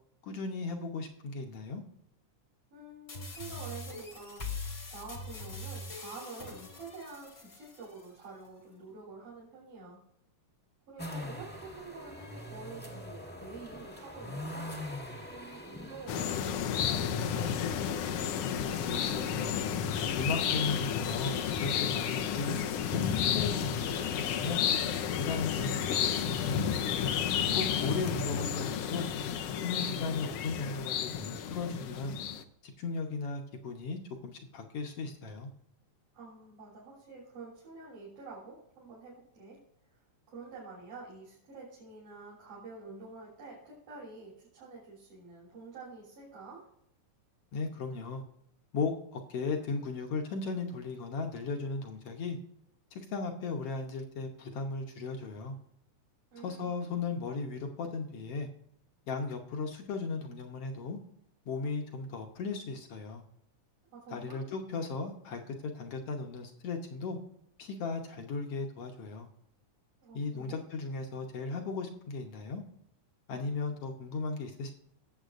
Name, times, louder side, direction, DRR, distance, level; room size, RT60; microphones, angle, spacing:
voice 1, 0.2-1.8 18.9-19.6 20.2-24.6 25.1-26.8 27.5-29.1 29.6-32.2 32.6-35.5 47.5-48.2 48.7-52.4 52.9-55.6 56.4-58.5 59.1-61.0 61.5-63.2 64.1-67.2 67.6-69.3 70.1-72.6 73.3-74.7, left 4 dB, 60° left, 3 dB, 1.7 m, -36 dB
voice 2, 2.7-10.0 10.9-17.9 27.4-27.8 36.1-39.6 40.3-46.7 56.3-56.7 63.9-64.5 70.0-70.6, right 3 dB, 80° right, -7 dB, 4.8 m, -48 dB
sound 1, 3.1-8.1, left 2 dB, 30° left, 1.1 m, -42 dB
sound 2, 11.0-16.4, left 1 dB, 10° left, 0.7 m, -42 dB
sound 3, 16.1-32.4, left 8 dB, 80° left, 1.4 m, -32 dB
18.5 x 7.5 x 2.5 m, 0.74 s
omnidirectional pair, 3.5 m